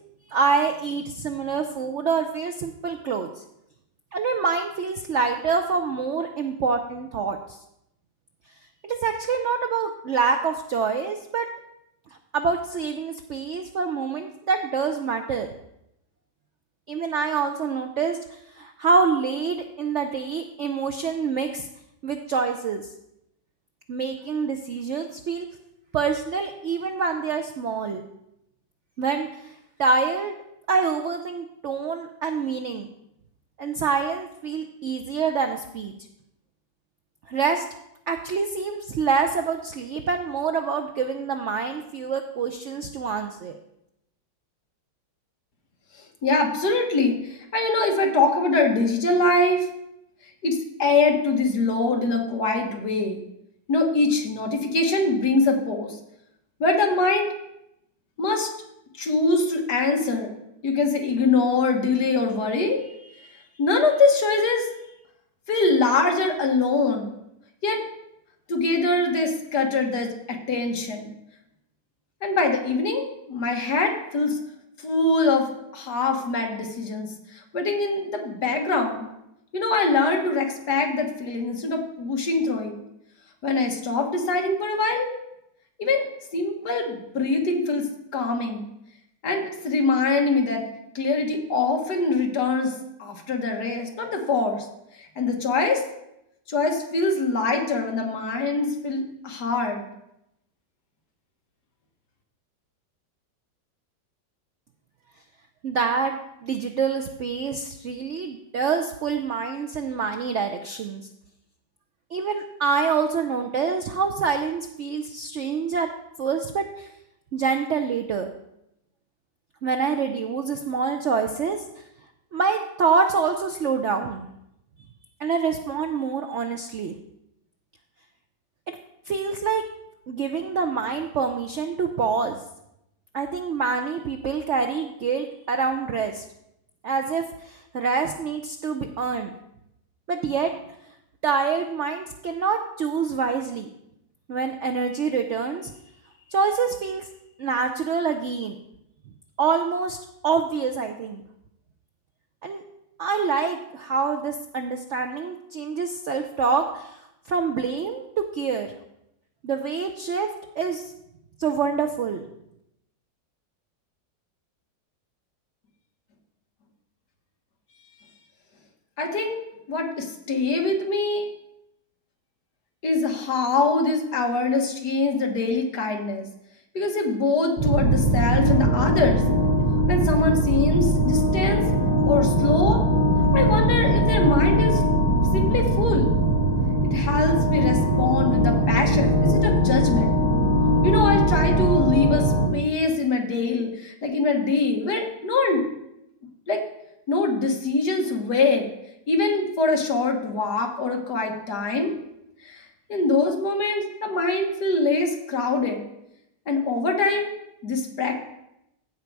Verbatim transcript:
I eat similar food or wear simple clothes. And my mind feels lighter for more important thoughts. It is actually not about lack of choice, but about saving space for moments that does matter. Even I also noticed how late in the day emotion mix with choices, making decisions feel personal even when they are small. When tired, I overthink tone and meaning, and silence feels easier than speech. Rest actually seems less about sleep and more about giving the mind fewer questions to answer. Yeah, absolutely. And you know, if I talk about the digital life, it's add to this load in a quiet way. You know, each notification brings a pause where the mind must choose to answer. You can say ignore, delay, or worry. None of these choices feel larger alone, yet together they scatter the attention. And by the evening, my head feels full of half mad decisions waiting in the background. You know, I learned to respect that feeling instead of pushing through it. When I stop deciding for a while, even simple breathing feels calming. And it's reminding me that clarity often returns after the rest, not the force. And the choice? Choice feels lighter when the minds feel hard. That digital space really does pull minds in many directions. Even I also noticed how silence feels strange at first but gentle later. When I reduce small choices, my thoughts also slow down and I respond more honestly. It feels like giving the mind permission to pause. I think many people carry guilt around rest, as if rest needs to be earned. But yet, tired minds cannot choose wisely. When energy returns, choices feels natural again, almost obvious, I think. And I like how this understanding changes self talk from blame to care. The way it shift is so wonderful. I think what stay with me is how this awareness changed the daily kindness because it both toward the self and the others. When someone seems distant or slow, I wonder if their mind is simply full. It helps me respond with the passion instead of judgment. You know, I try to leave a space in my day, like in my day, where no like no decisions were, even for a short walk or a quiet time. In those moments, the mind feels less crowded, and over time, this practice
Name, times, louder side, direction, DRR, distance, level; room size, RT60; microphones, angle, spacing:
voice 1, 0.3-3.4 4.1-7.6 8.8-11.5 12.3-15.5 16.9-18.2 18.5-21.7 22.0-22.9 23.9-25.5 25.9-28.0 29.0-29.4 29.8-30.3 30.7-32.9 33.6-35.9 37.3-37.6 38.1-43.6 105.6-111.1 112.1-115.9 116.2-116.9 117.3-118.3 119.6-121.6 122.3-124.3 125.2-127.0 128.7-128.8 129.1-129.6 130.1-132.4 133.1-136.2 136.8-139.4 140.1-140.5 141.2-143.7 144.3-145.7 146.3-147.1 147.4-148.6 149.4-150.0 150.2-151.2 152.4-152.6 153.0-158.0 158.3-158.7 159.4-160.3 160.6-160.9 161.4-162.2, right 5 dB, 90° right, 6 dB, 0.6 m, -26 dB
voice 2, 46.2-49.7 50.4-53.2 53.7-56.0 56.6-57.3 58.2-58.5 59.0-60.3 60.6-63.3 63.6-64.7 65.5-67.1 67.6-67.8 68.5-71.1 72.2-74.4 74.8-79.1 79.5-82.8 83.4-85.1 85.8-86.1 86.3-88.7 89.2-90.6 91.0-94.7 95.2-95.8 96.5-99.9 169.0-169.4 169.7-171.3 172.8-176.3 176.8-179.2 179.9-181.7 182.0-182.8 183.3-184.8 185.3-186.2 186.8-190.1 190.8-195.7 196.5-196.6 197.1-198.7 199.1-201.9 202.5-202.6 202.9-205.8 206.5-207.3 207.6-208.2, left 3 dB, 60° left, 3 dB, 1.8 m, -23 dB
sound 1, 177.6-192.5, equal, 25° right, 3.0 m, -20 dB
15.0 x 5.2 x 4.6 m, 0.83 s
omnidirectional pair, 2.0 m